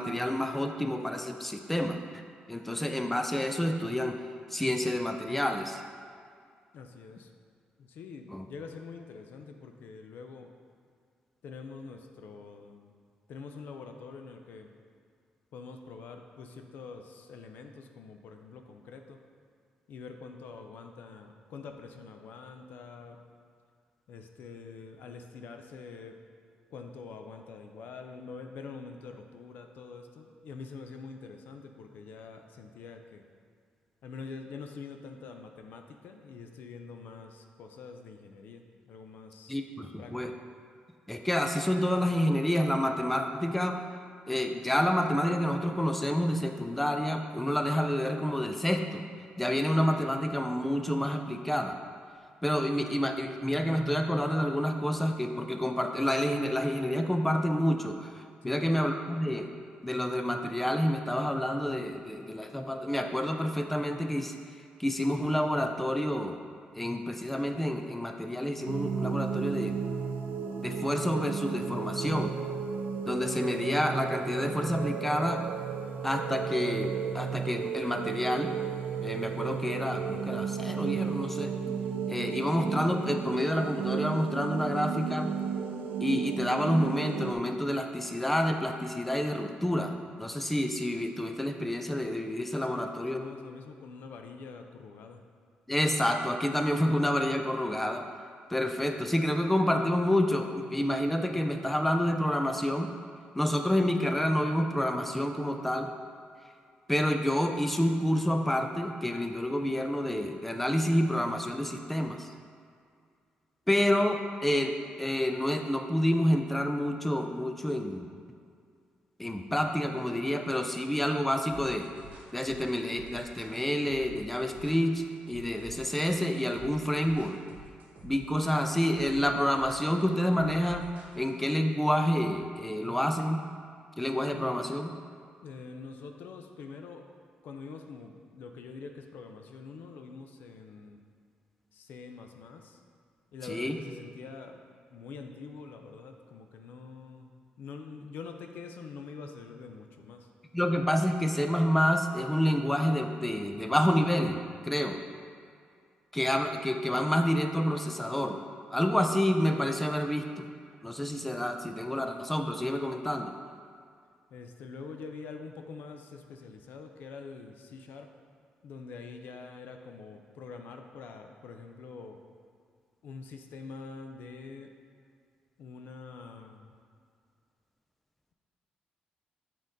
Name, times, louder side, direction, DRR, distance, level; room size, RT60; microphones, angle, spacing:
voice 1, 0.0-2.0 2.5-4.2 4.5-5.8 8.3-8.5 39.5-40.3 41.1-43.8 44.3-49.0 49.4-51.8 52.4-59.5 59.8-64.3 64.8-66.4 66.7-69.8 70.6-72.4 73.0-75.4 76.0-78.5 79.0-81.5 82.1-85.3 86.0-89.9 90.2-93.2 95.7-98.0 98.5-102.9 103.3-105.9 106.9-112.3 113.7-118.1 119.2-121.9 122.3-127.4 128.0-130.8 131.2-133.4 134.0-134.9 143.5-143.8 150.5-155.0 156.1-158.4 158.7-160.5 160.8-163.3, left 1 dB, 5° left, 5 dB, 0.4 m, -28 dB
voice 2, 6.7-7.3 7.8-10.5 11.4-13.0 13.3-14.7 15.5-19.2 19.9-23.2 24.1-26.2 26.7-33.2 34.0-39.5 40.0-40.2 58.4-58.9 92.6-95.3 135.4-137.1 137.4-141.1 141.7-142.8 143.3-144.6 144.9-150.3 164.3-168.1 168.6-172.2 173.0-174.7 175.6-176.7, left 4 dB, 75° left, 5 dB, 0.5 m, -45 dB
sound 1, 68.7-87.3, right 6 dB, 85° right, 0.5 m, -34 dB
sound 2, 121.5-131.5, right 2 dB, 60° right, 1.1 m, -49 dB
7.4 x 3.8 x 3.9 m, 2.3 s
cardioid pair, 125°, 3 cm